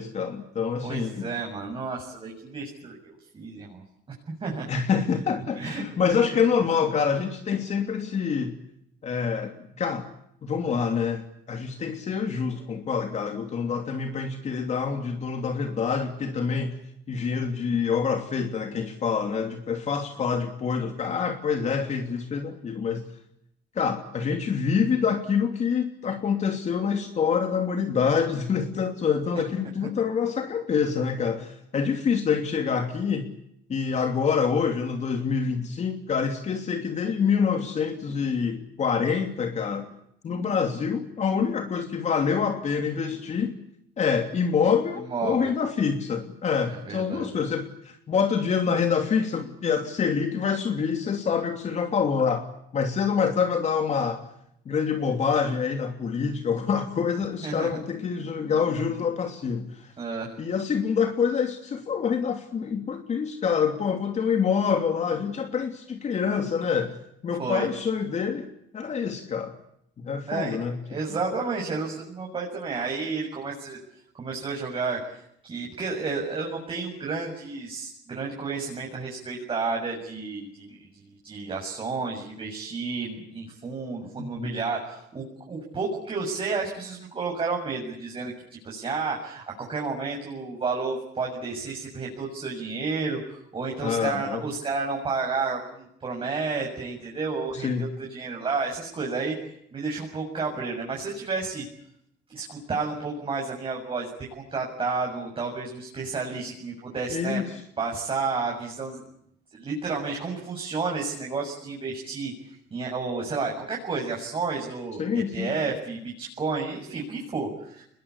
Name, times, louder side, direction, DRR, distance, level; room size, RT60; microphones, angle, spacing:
voice 1, 0.0-1.3 4.7-8.5 9.0-10.1 10.4-16.8 17.1-23.1 23.7-33.3 33.7-39.9 40.2-43.5 44.0-52.5 52.7-54.2 54.7-59.9 60.4-67.0 67.2-68.5 68.7-69.5 70.0-70.8 84.4-84.5 93.8-94.4 97.5-97.9 107.1-107.5 115.0-115.5, left 6 dB, 40° left, 5 dB, 3.0 m, -26 dB
voice 2, 0.8-3.8 4.4-4.7 5.5-6.1 45.0-45.5 46.7-47.4 57.4-57.8 60.0-60.4 67.4-67.7 70.3-73.8 74.2-88.3 88.6-99.3 99.7-101.6 102.3-107.4 107.8-109.0 109.5-112.3 112.7-115.0 115.3-117.8, right 4 dB, 30° right, 0 dB, 7.3 m, -31 dB
26.5 x 21.5 x 8.5 m, 0.75 s
cardioid pair, 110°, 17 cm